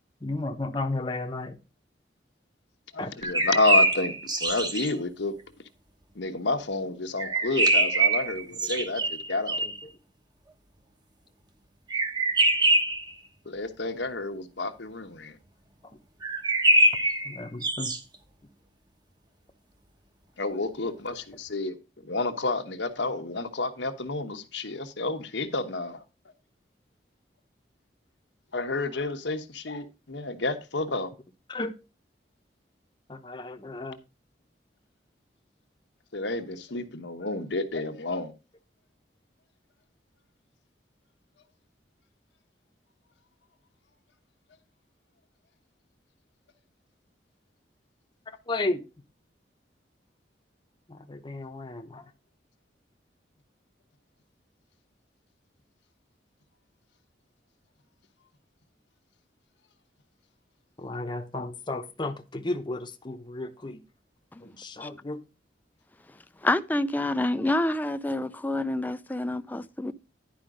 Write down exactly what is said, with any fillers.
You want to down here last night? Yeah, no, I think what I did with the nigga, my phone was just on Clubhouse. All I heard was Jada. I just got on. Last thing I heard was Bop and Ren Ren. That was true. I woke up, my shit said one o'clock, nigga. I thought it was one o'clock in the afternoon or some shit. I said, oh, hell nah. I heard Jada say some shit. Man, I got the fuck off. Uh-huh. Said I ain't been sleeping in no room that damn long. Wait. Not a damn way, man. Well, I got something so simple for you to wear to school real quick. I'm gonna show you. I think y'all ain't. Y'all heard that recording they said I'm supposed to be.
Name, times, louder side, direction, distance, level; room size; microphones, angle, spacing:
voice 1, 0.2-1.6 3.0-3.1 8.6-8.7 9.6-9.9 17.2-17.9 30.9-31.0 31.5-31.7 33.1-34.0 48.5-48.8 50.9-52.1 60.8-63.8 64.4-65.2, left 2 dB, 25° left, 0.8 m, -33 dB
voice 2, 2.9-5.3 6.1-9.6 13.4-15.4 20.4-21.8 22.0-26.0 28.5-31.1 36.1-38.3, left 2 dB, 85° left, 1.2 m, -30 dB
sound 1, 3.2-4.9 7.2-9.8 11.9-13.1 16.2-18.0, right 2 dB, 25° right, 1.0 m, -24 dB
voice 3, 66.4-69.9, left 1 dB, 10° left, 0.4 m, -27 dB
10.5 x 5.1 x 5.0 m
head